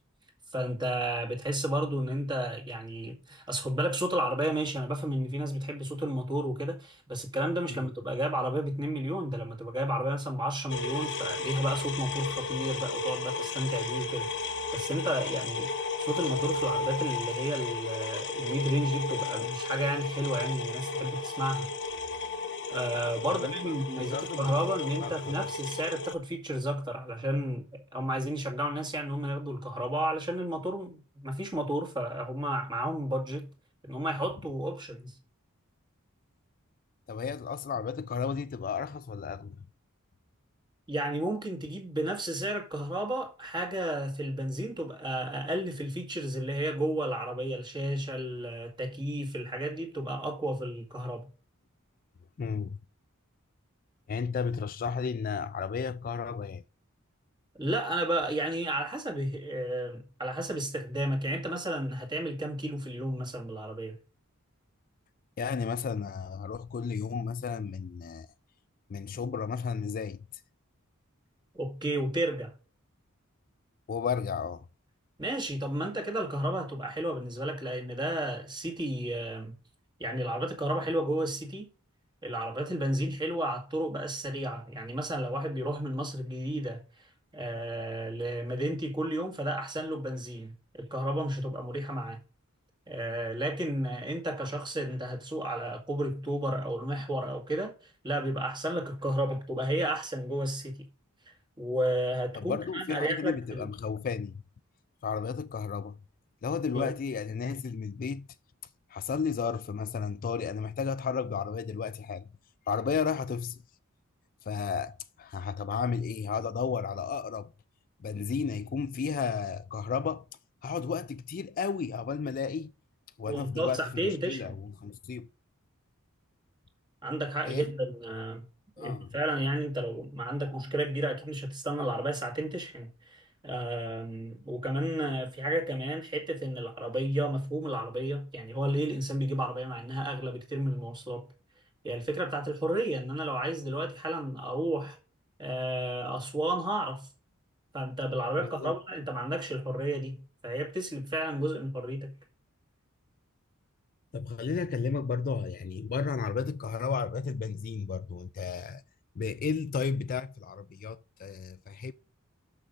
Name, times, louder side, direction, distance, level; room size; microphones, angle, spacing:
voice 1, 0.5-15.7 16.0-21.7 22.7-33.5 33.8-35.2 40.9-51.3 57.5-64.0 71.5-72.5 75.2-79.5 80.0-81.7 82.2-92.2 92.9-97.7 98.0-100.8 101.6-103.7 106.7-106.9 123.3-124.6 127.0-128.5 128.8-141.3 141.8-145.0 145.4-147.1 147.7-152.1, right 1 dB, 20° right, 2.0 m, -32 dB
sound 1, 10.7-26.1, left 4 dB, 55° left, 1.1 m, -34 dB
voice 2, 23.3-24.4 25.0-25.1 37.1-39.5 52.4-52.8 54.1-56.6 65.4-68.3 68.9-70.2 73.9-74.6 102.3-104.3 105.0-106.0 106.4-108.3 108.9-112.2 112.7-113.6 114.5-117.5 118.0-120.2 120.6-122.7 123.2-123.8 124.3-125.3 127.5-127.7 128.8-129.1 148.4-148.7 154.1-158.8 159.2-161.9, left 6 dB, 40° left, 0.3 m, -33 dB
6.8 x 6.3 x 5.2 m
head